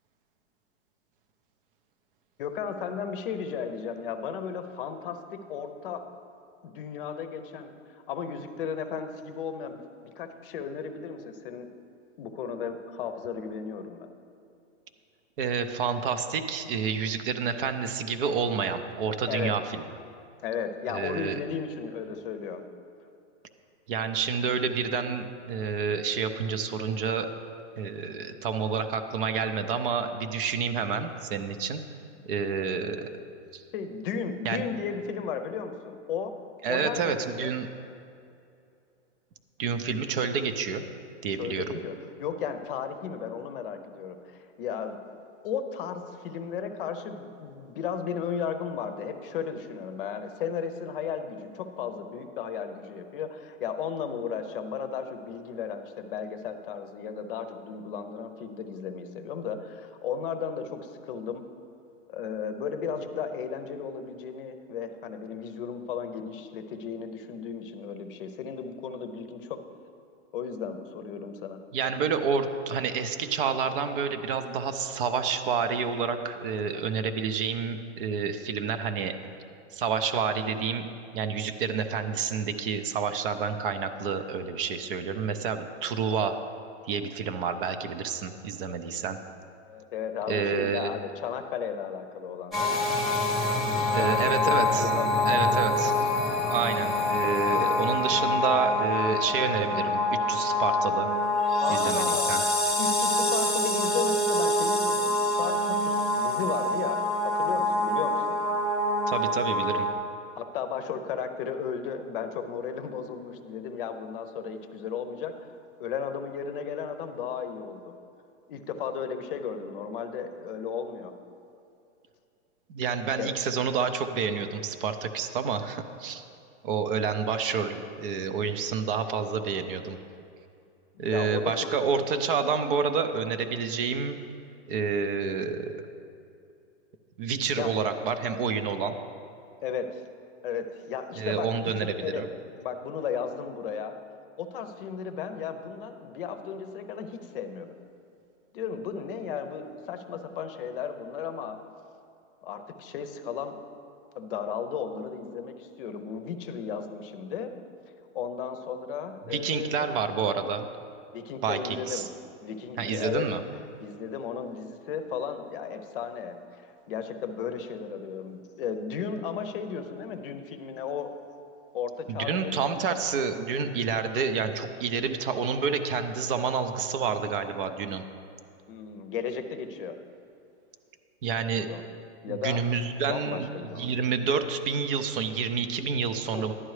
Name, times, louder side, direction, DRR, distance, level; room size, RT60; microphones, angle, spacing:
voice 1, 2.4-6.1 6.6-11.7 12.2-14.1 19.3-19.6 20.4-22.7 33.7-36.4 36.7-37.5 41.4-45.0 45.4-61.5 62.1-69.6 70.3-71.6 89.6-92.9 93.9-95.1 95.6-95.8 96.7-96.9 101.6-102.4 102.8-108.4 110.4-115.5 115.8-118.0 118.5-121.1 123.2-123.3 130.9-132.0 137.6-137.7 139.6-140.0 140.4-144.0 144.4-147.7 148.5-151.6 152.4-153.6 154.2-157.5 158.1-159.9 161.1-162.1 162.4-163.3 163.8-171.1 171.7-172.5 178.7-180.0 181.6-181.8 182.2-182.6 183.1-183.9 186.3-186.5, left 7 dB, 50° left, 9 dB, 0.7 m, -35 dB
voice 2, 15.4-19.8 20.9-21.4 23.9-27.3 27.8-31.8 32.3-33.1 33.5-33.6 34.4-34.6 36.6-37.7 39.6-40.8 41.2-41.6 71.7-79.2 79.7-80.8 81.1-86.4 86.8-89.2 90.3-90.9 93.9-94.9 95.3-95.9 96.5-101.1 101.7-102.4 109.1-109.9 122.7-126.2 126.6-130.0 131.0-134.2 134.7-135.8 137.2-139.0 141.2-142.3 159.3-160.7 161.4-162.1 162.8-163.4 172.1-178.1 181.2-181.7 182.3-183.5 183.8-186.5, right 6 dB, 50° right, 9 dB, 0.6 m, -29 dB
sound 1, 92.5-109.9, left 1 dB, ahead, 0.4 m, -26 dB
11.0 x 10.0 x 3.2 m, 2.6 s
hypercardioid pair, 155°, 36 cm